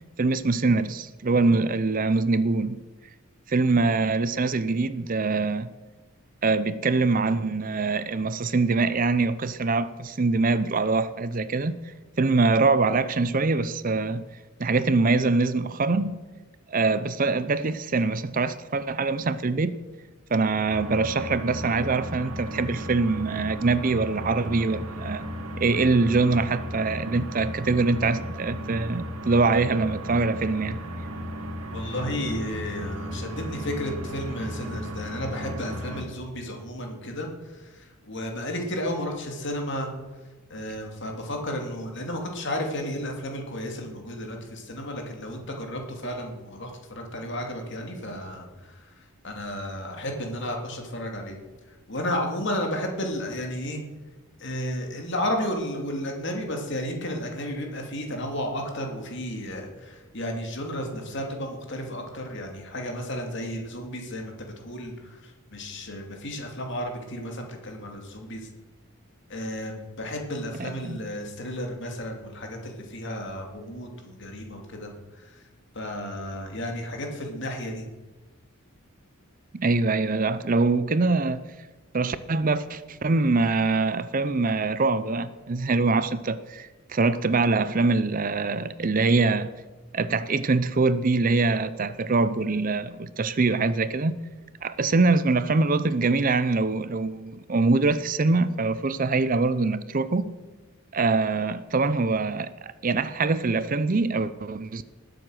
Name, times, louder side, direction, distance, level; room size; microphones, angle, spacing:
voice 1, 0.2-2.8 3.5-5.7 6.4-11.7 12.2-14.2 14.6-16.2 16.7-19.8 20.3-25.3 25.6-30.8 70.6-71.0 79.5-81.4 81.9-89.5 89.9-94.2 94.6-100.3 100.9-104.8, right 3 dB, 40° right, 0.5 m, -24 dB
sound 1, 20.7-36.0, equal, 85° right, 2.4 m, -35 dB
voice 2, 31.7-39.9 40.5-51.4 51.7-53.8 54.4-68.5 69.3-75.5 75.7-77.9, left 1 dB, 55° left, 2.7 m, -33 dB
20.0 x 7.8 x 6.4 m
head